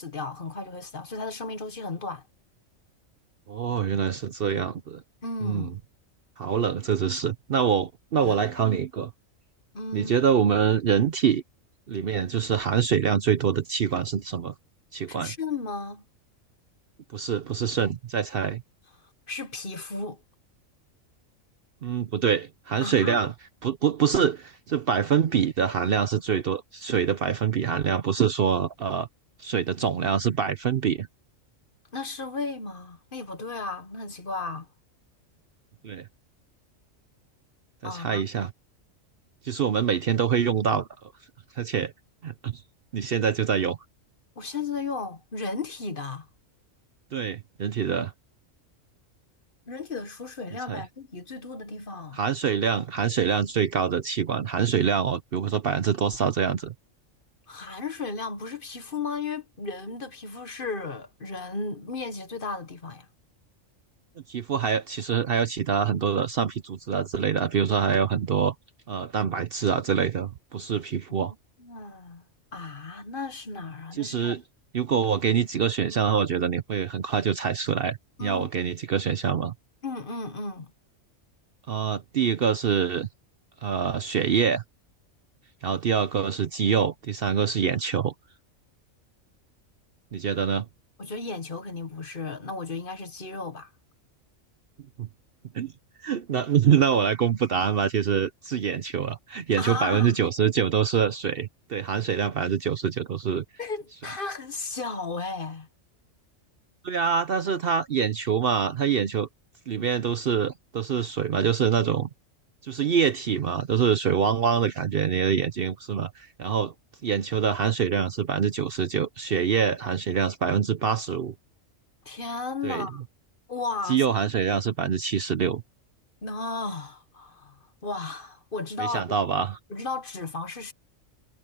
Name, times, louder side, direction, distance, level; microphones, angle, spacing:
voice 1, 0.0-2.2 5.2-5.8 8.2-8.3 9.7-10.1 15.1-16.0 19.3-20.2 22.8-23.2 31.9-34.7 37.8-38.3 44.4-46.3 49.7-52.2 57.5-63.1 71.6-72.2 72.5-74.3 78.2-78.5 79.8-80.7 91.0-93.7 99.6-100.2 103.6-105.7 122.0-123.0 123.5-124.0 126.2-129.1 129.7-130.7, left 3 dB, 45° left, 1.5 m, -34 dB
voice 2, 3.5-5.0 5.4-5.7 6.4-9.1 9.9-11.4 11.9-14.5 14.9-15.3 17.1-18.6 21.8-23.3 23.6-29.1 29.4-31.1 35.8-36.1 37.8-38.5 39.4-41.1 41.6-41.9 42.2-42.5 42.9-43.8 47.1-48.1 50.5-50.8 52.1-56.7 64.3-68.5 68.9-71.3 73.9-74.4 74.7-79.5 81.7-83.1 83.6-84.6 85.6-88.1 90.1-90.7 95.0-95.1 95.5-95.7 96.0-103.4 106.8-109.3 109.7-112.1 112.6-116.7 117.0-121.3 122.6-122.9 123.9-125.6 128.8-129.6, right 7 dB, 55° right, 0.8 m, -25 dB
omnidirectional pair, 1.3 m